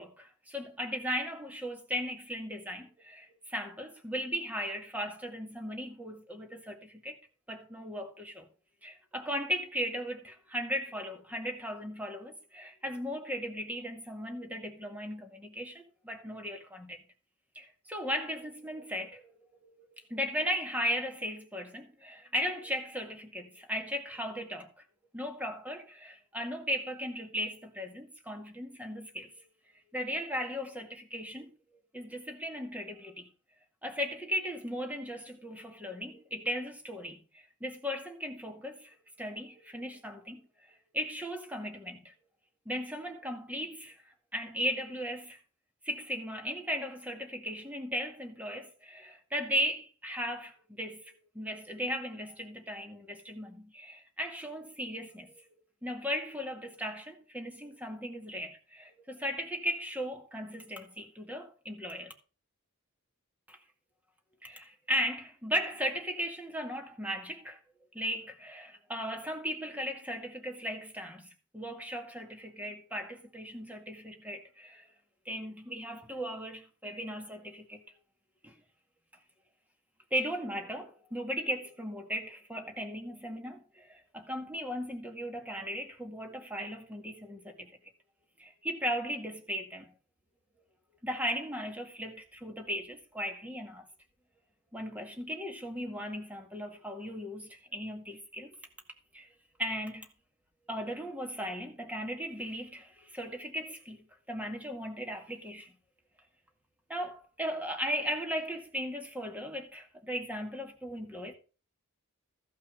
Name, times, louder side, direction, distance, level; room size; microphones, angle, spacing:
voice 1, 0.0-7.2 7.5-8.5 8.8-17.0 17.6-19.4 19.6-19.7 20.1-24.7 25.1-29.3 29.9-31.5 31.9-33.3 33.8-37.2 37.6-40.4 40.7-42.1 42.7-44.0 44.3-45.4 45.8-55.3 55.8-62.1 63.5-63.6 64.4-67.6 67.9-74.9 75.3-77.9 78.4-78.5 80.1-87.7 88.4-89.9 91.0-93.9 94.7-98.5 99.1-99.3 99.6-100.1 100.7-104.0 104.3-105.7 106.9-111.3, equal, 5° right, 1.9 m, -37 dB
14.5 x 5.7 x 6.5 m
head